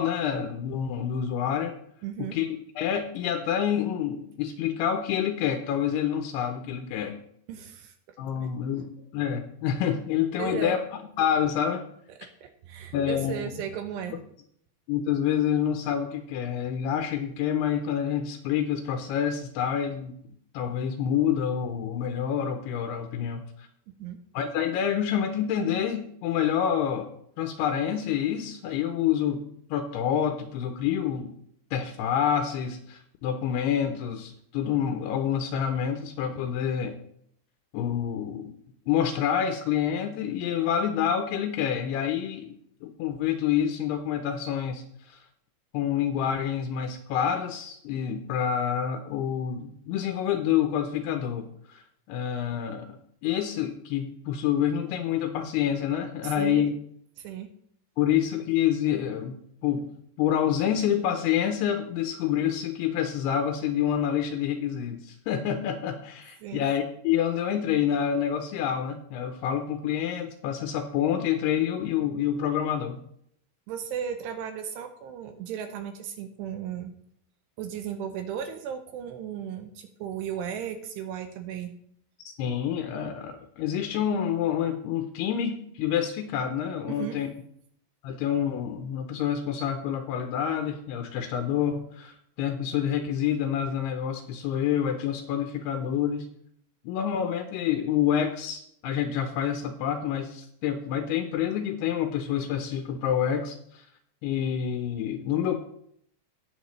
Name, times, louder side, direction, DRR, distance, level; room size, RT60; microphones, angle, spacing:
voice 1, 0.0-1.8 2.3-2.5 2.8-7.2 8.2-10.8 11.2-11.8 12.9-13.5 14.9-20.1 20.5-23.7 24.3-27.1 27.4-29.4 29.7-31.3 31.7-37.0 37.7-38.6 38.9-42.6 42.8-45.2 45.7-51.8 52.1-52.9 53.2-56.7 58.0-59.9 60.2-73.0 82.2-87.3 88.0-96.3 96.8-103.9 104.2-105.6, left 9 dB, 85° left, 5 dB, 2.4 m, -27 dB
voice 2, 2.0-2.4 7.5-7.9 8.4-8.5 10.4-10.8 12.2-14.2 24.0-24.2 56.2-56.7 57.2-57.5 66.4-66.7 73.7-76.9 77.6-81.7 86.9-87.2, right 8 dB, 80° right, 6 dB, 2.6 m, -35 dB
17.5 x 6.5 x 3.2 m, 0.69 s
omnidirectional pair, 5.4 m